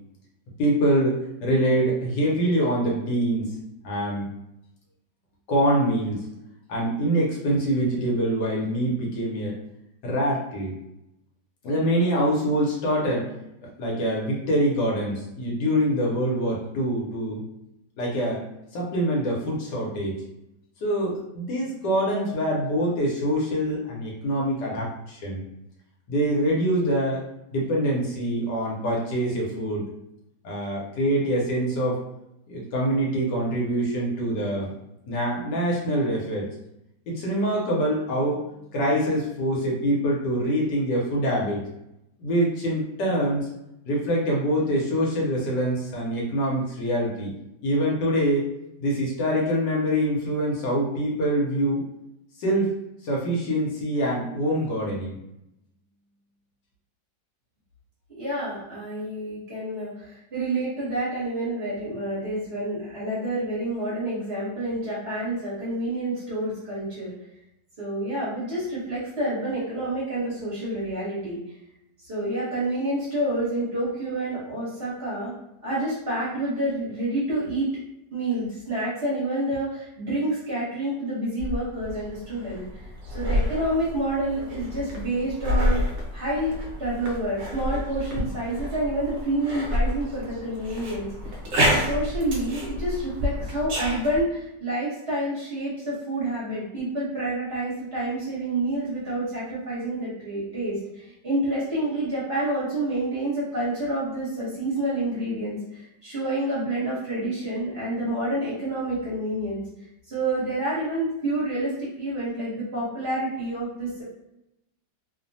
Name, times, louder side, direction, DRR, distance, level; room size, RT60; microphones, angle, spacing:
voice 1, 0.6-3.5 3.8-4.3 5.5-6.2 6.7-9.5 10.0-10.7 11.6-13.3 13.8-17.4 18.0-18.4 18.7-20.2 20.8-25.4 26.1-27.2 27.5-29.9 30.4-32.0 32.5-34.7 35.1-36.5 37.1-38.4 38.7-41.6 42.2-43.5 43.9-47.3 47.6-48.5 48.8-51.9 52.4-52.8 53.0-55.2, right 1 dB, 75° left, -3 dB, 1.3 m, -24 dB
voice 2, 58.2-67.1 67.8-71.4 72.0-75.3 75.6-77.7 78.1-82.9 83.1-85.8 86.1-86.5 86.8-109.6 110.1-114.0, right 1 dB, 40° right, -9 dB, 1.1 m, -28 dB
sound 1, 81.4-94.2, equal, 65° right, 0.9 m, -29 dB
3.0 x 2.1 x 2.6 m, 0.86 s
omnidirectional pair, 1.9 m